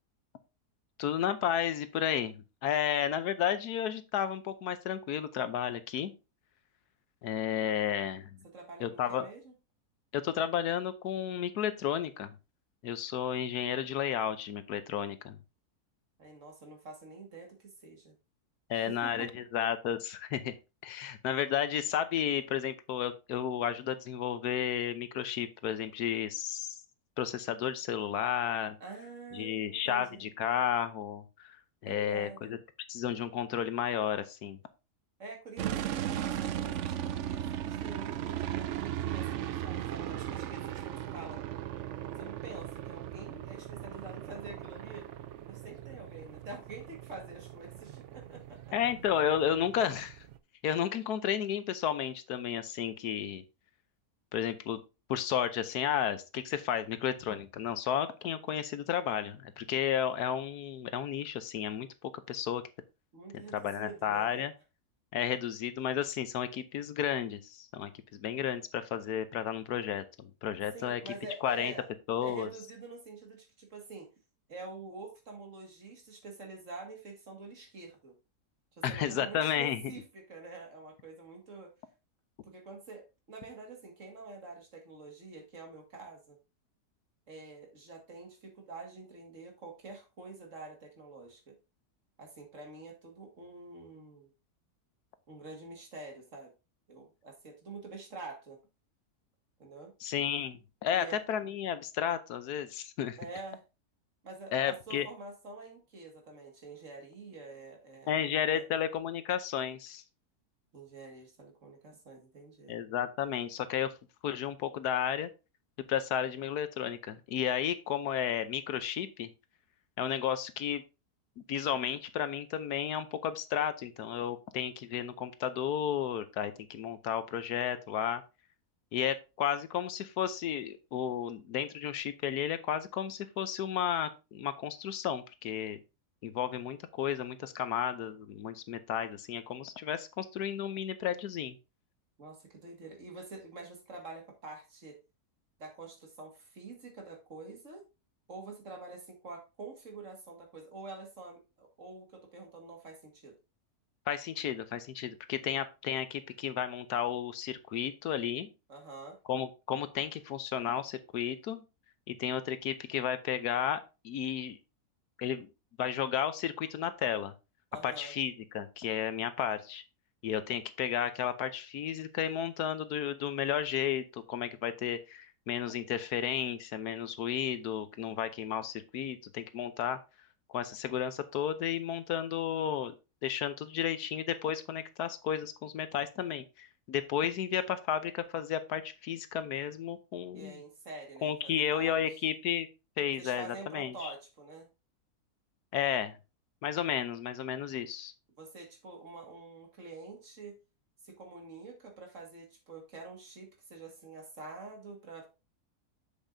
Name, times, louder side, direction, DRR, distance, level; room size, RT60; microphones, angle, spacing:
voice 1, 1.0-6.1 7.2-8.3 8.8-9.3 10.1-12.3 12.8-15.4 18.7-20.5 20.8-26.8 27.2-28.8 29.3-31.6 31.8-32.6 32.9-34.6 48.7-50.2 50.6-53.4 54.3-54.8 55.1-62.6 63.3-64.5 65.1-71.0 71.4-71.7 72.1-72.5 78.8-79.8 100.0-103.2 104.5-105.1 108.1-110.0 112.7-113.9 114.2-115.3 115.9-119.3 120.0-120.8 121.4-128.2 128.9-135.8 136.2-141.6 154.1-158.5 159.3-161.6 162.1-164.6 165.2-165.5 165.8-167.3 167.8-169.8 170.2-180.0 180.5-182.9 183.2-190.6 191.2-192.7 193.0-194.1 195.7-196.2 196.6-198.1, left 9 dB, 85° left, 12 dB, 1.3 m, -33 dB
voice 2, 8.5-9.5 16.2-18.1 18.8-19.3 28.8-30.3 31.9-32.6 35.2-41.4 42.2-45.1 45.5-48.8 63.1-64.4 70.7-71.9 72.2-74.1 74.5-78.2 78.8-81.7 82.5-86.4 87.3-91.5 92.2-94.3 95.3-96.5 96.9-98.6 99.6-99.9 100.9-101.2 103.2-103.6 104.2-108.3 108.5-108.6 110.7-112.7 142.2-145.0 145.6-147.8 148.3-153.3 158.7-159.2 167.7-168.1 190.3-192.1 193.2-194.7 198.4-200.6 201.0-205.3, right 3 dB, 50° right, 2 dB, 2.2 m, -47 dB
sound 1, 35.6-50.4, right 11 dB, 70° right, 0.7 m, -38 dB
7.4 x 6.9 x 2.6 m, 0.28 s
omnidirectional pair, 1.7 m